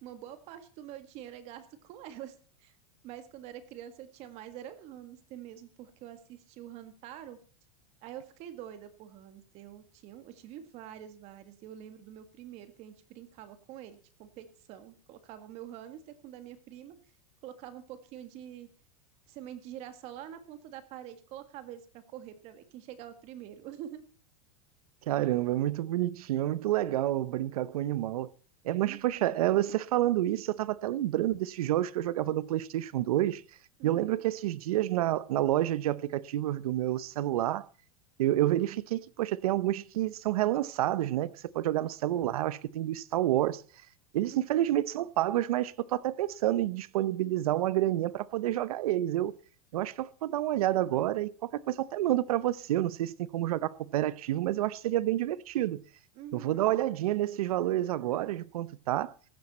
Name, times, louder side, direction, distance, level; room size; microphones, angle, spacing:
voice 1, 0.0-2.7 3.0-7.4 8.0-17.0 17.4-18.7 19.3-24.0 28.8-29.3 33.8-34.2 41.8-41.9 44.3-44.8 56.2-56.7, right 11 dB, 35° right, 1.8 m, -46 dB
voice 2, 25.1-28.3 28.6-33.4 33.8-37.6 38.2-43.6 44.1-49.3 49.7-55.8 56.3-59.1, right 14 dB, 85° right, 0.7 m, -29 dB
15.5 x 12.0 x 4.2 m
supercardioid pair, 165°, 18 cm